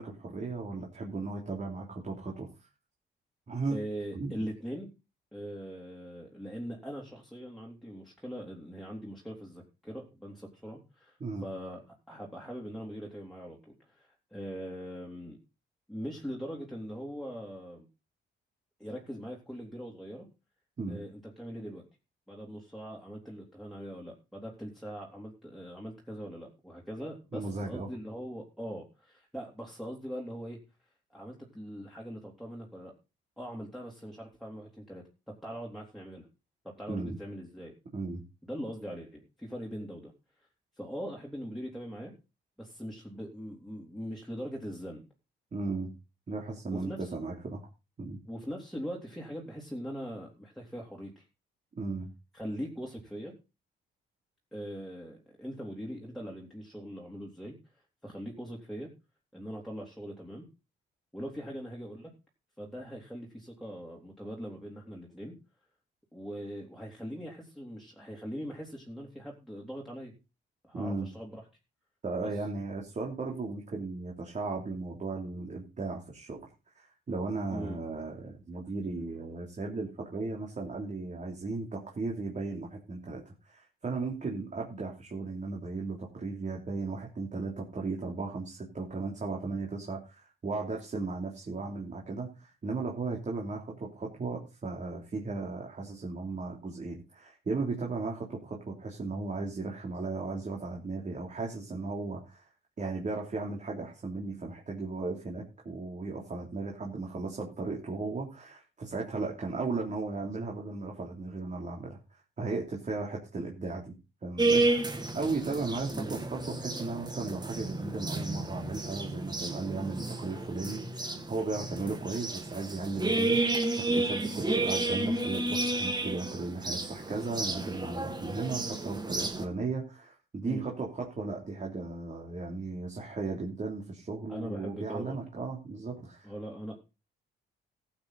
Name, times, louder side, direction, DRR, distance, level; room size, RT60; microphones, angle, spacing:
voice 1, 0.0-2.5 3.5-3.8 4.1-4.3 11.2-11.4 20.8-21.0 27.3-27.9 36.9-37.2 37.9-38.2 45.5-45.9 46.3-47.6 48.0-48.2 51.8-52.1 70.7-71.1 72.0-76.4 76.7-102.4 102.8-112.0 112.4-114.0 114.2-123.4 123.9-136.3, right 3 dB, 40° right, 0 dB, 3.2 m, -36 dB
voice 2, 3.7-4.9 5.3-15.4 15.9-17.9 18.8-20.3 20.9-21.8 22.3-32.9 33.4-35.0 35.4-36.3 36.6-37.7 38.4-40.1 40.4-40.5 40.8-42.1 42.6-45.0 46.7-47.1 48.2-51.3 52.3-53.3 54.5-58.9 59.3-60.5 61.1-62.1 62.6-65.3 66.1-70.1 70.6-71.4 72.2-72.3 77.5-77.8 115.9-116.2 124.3-124.5 130.4-130.6 134.3-135.2 136.2-136.7, equal, ahead, -2 dB, 3.2 m, -41 dB
sound 1, 114.4-129.5, right 2 dB, 20° right, 2.3 m, -31 dB
15.0 x 8.3 x 4.1 m, 0.28 s
cardioid pair, 90°, 20 cm